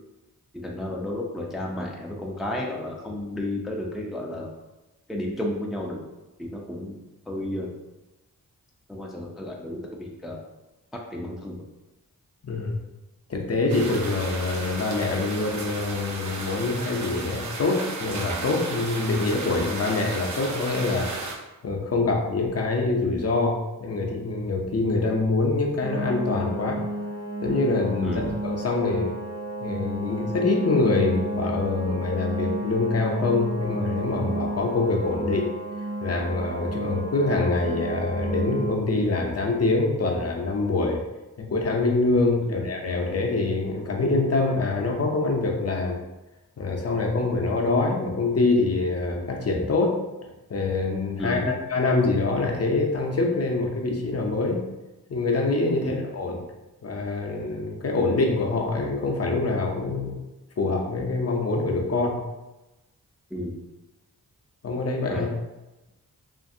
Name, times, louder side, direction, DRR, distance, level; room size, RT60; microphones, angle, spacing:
voice 1, 0.5-4.5 5.1-6.0 6.4-7.0 7.3-7.7 8.9-10.4 11.1-11.6 28.0-28.3 42.4-42.6 51.2-51.6 55.8-56.0 63.3-63.6 65.1-65.3, left 1 dB, ahead, -1 dB, 0.4 m, -32 dB
voice 2, 12.4-12.8 13.3-21.1 21.6-26.8 27.4-29.1 29.6-35.5 36.0-41.0 41.4-46.0 46.6-50.0 50.5-54.6 55.1-56.4 56.8-60.2 60.6-62.2 64.6-65.3, left 3 dB, 45° left, 0 dB, 0.6 m, -25 dB
sound 1, 13.7-21.3, right 3 dB, 50° right, 0.5 m, -34 dB
sound 2, 25.8-38.7, right 1 dB, 80° right, 0.8 m, -32 dB
2.6 x 2.5 x 2.6 m, 1.0 s
cardioid pair, 65°, 36 cm